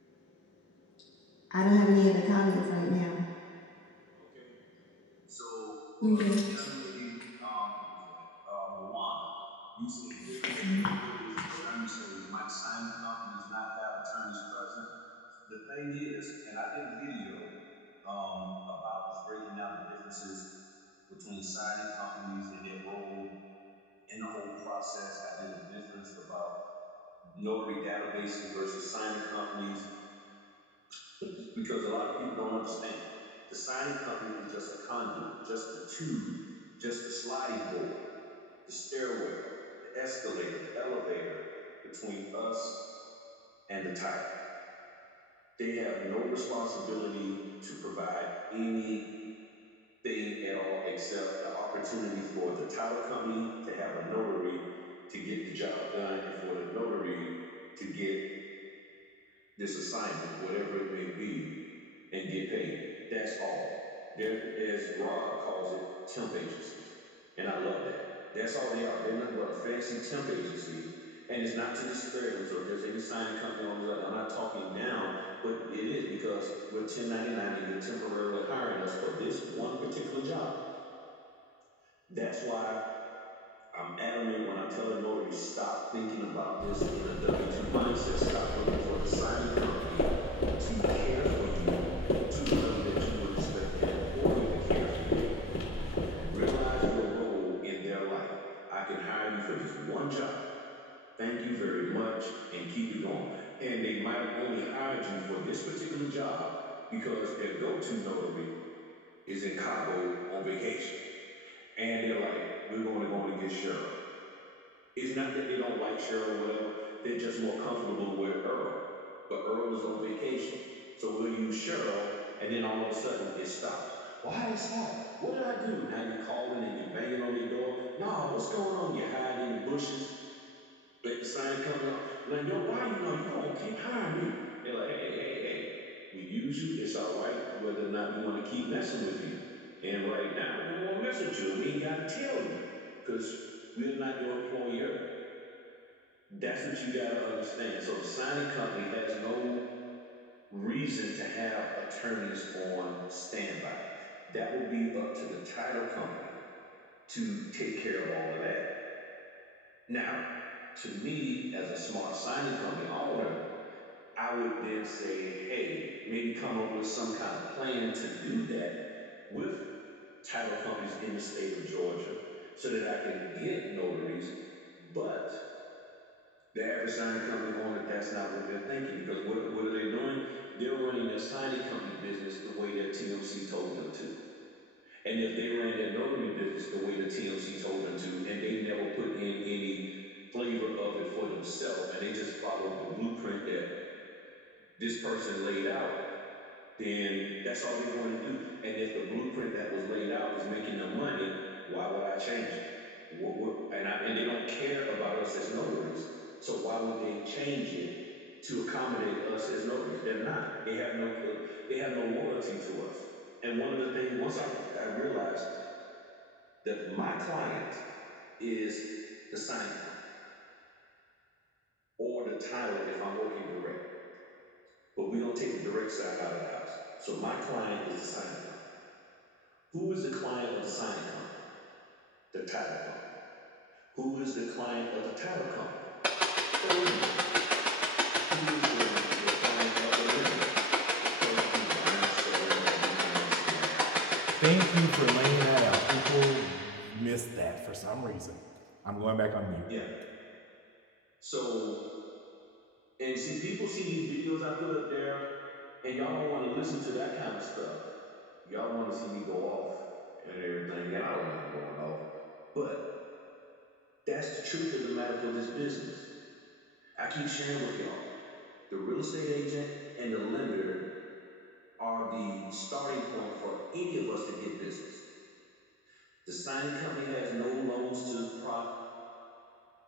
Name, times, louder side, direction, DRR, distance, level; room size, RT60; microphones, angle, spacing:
voice 1, 1.5-3.2 6.0-6.7 10.4-11.0 11.5-11.6, left 2 dB, 65° left, -4 dB, 1.2 m, -27 dB
voice 2, 4.1-4.5 5.3-5.7 6.0-9.3 9.8-14.8 15.5-17.5 18.0-20.4 21.2-23.3 24.1-26.5 27.2-29.8 31.4-33.0 33.5-36.3 36.8-38.0 38.7-39.5 39.9-41.4 42.0-42.7 43.7-44.3 45.6-49.0 50.0-54.6 55.1-57.3 57.8-58.2 59.6-61.5 62.1-62.8 63.1-63.8 64.1-66.8 67.4-68.0 68.3-80.6 82.1-82.8 83.7-91.9 92.3-95.3 96.2-98.3 98.7-100.4 101.2-106.5 106.9-108.5 109.3-110.9 111.4-113.9 115.0-118.8 119.3-120.6 121.0-122.1 122.4-130.1 131.0-134.4 134.6-135.7 136.1-139.4 139.8-142.6 143.0-143.4 143.7-145.0 146.3-149.6 150.5-156.3 157.1-158.7 159.9-160.2 160.8-163.4 164.2-169.6 170.2-174.3 174.8-175.4 176.5-184.1 184.9-190.0 190.3-193.7 194.8-196.0 196.8-202.6 203.1-206.0 206.4-207.9 208.4-213.0 213.4-215.7 216.6-217.6 218.4-218.8 219.3-219.9 222.0-223.8 225.0-228.6 229.7-231.4 232.3-233.1 233.9-235.8 236.6-237.2 238.0-240.5 241.0-244.2 249.7-249.8 251.2-251.8 253.0-255.2 255.8-257.8 258.4-259.8 260.2-262.0 262.5-262.8 264.1-266.1 266.8-268.0 268.7-269.7 270.0-270.8 271.8-275.0 275.9-276.0 276.3-278.6, equal, 45° right, -6 dB, 3.4 m, -36 dB
sound 1, 86.6-96.9, left 1 dB, 90° left, 2.9 m, -32 dB
sound 2, 236.0-246.3, right 1 dB, 10° right, 1.0 m, -26 dB
voice 3, 244.4-248.4 248.8-249.7, right 2 dB, 90° right, 5 dB, 0.8 m, -30 dB
26.5 x 11.0 x 2.5 m, 2.7 s
head